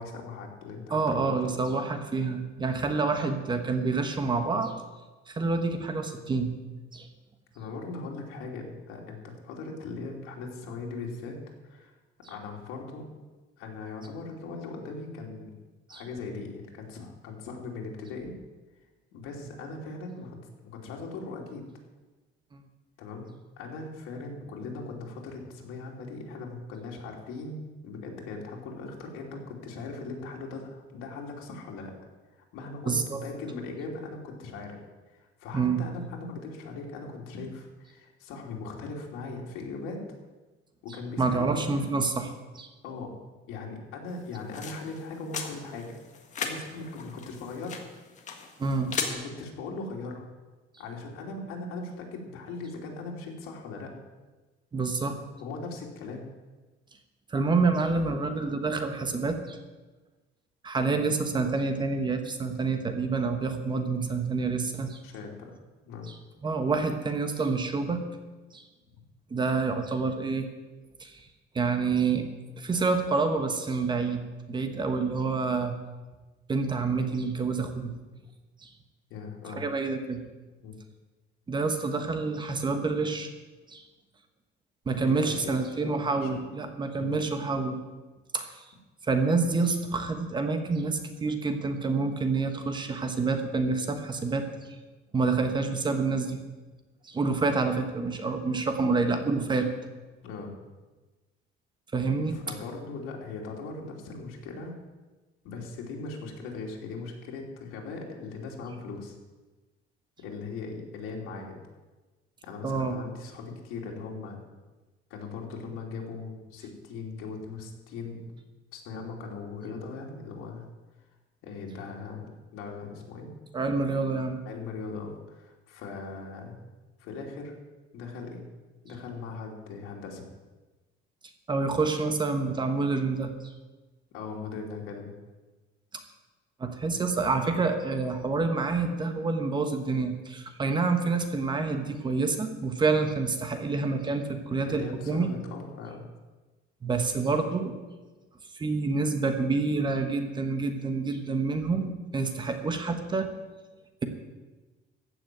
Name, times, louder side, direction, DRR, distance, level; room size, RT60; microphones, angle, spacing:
voice 1, 0.0-1.6 7.5-12.0 12.3-13.1 13.6-15.5 15.9-18.3 19.1-21.7 23.0-31.9 32.3-34.8 35.1-40.0 40.8-41.9 42.8-43.2 43.5-45.9 46.4-47.8 48.8-50.3 50.8-53.9 55.4-56.3 60.9-61.0 65.0-65.6 65.8-66.1 79.1-79.6 80.6-80.8 85.0-86.3 86.9-87.1 100.2-100.5 102.3-104.7 105.4-109.1 110.2-111.6 112.4-114.4 115.1-118.3 118.7-120.7 121.4-123.3 124.4-126.6 127.0-127.5 127.9-128.5 128.8-130.2 134.1-135.1 144.6-146.1, left 3 dB, 85° left, -1 dB, 3.0 m, -39 dB
voice 2, 0.9-4.7 5.3-6.5 6.9-7.1 15.9-16.0 22.5-22.6 32.8-33.2 35.5-35.8 41.2-42.7 48.6-48.9 54.7-55.2 57.3-59.6 60.6-65.0 66.4-68.0 68.5-68.6 69.3-70.5 71.0-71.3 71.5-72.3 72.6-74.2 74.5-75.7 76.5-77.9 78.6-78.7 79.6-80.2 81.5-83.3 83.7-83.8 84.9-87.8 88.3-88.6 89.0-94.5 95.1-96.4 97.0-99.7 101.9-102.4 112.6-113.0 123.5-124.4 131.5-133.3 136.6-145.3 146.8-147.7 148.5-153.3, right 4 dB, 20° right, 7 dB, 1.2 m, -28 dB
sound 1, 44.1-49.1, left 5 dB, 35° left, 1.7 m, -38 dB
15.0 x 6.2 x 9.2 m, 1.2 s
cardioid pair, 155°, 21 cm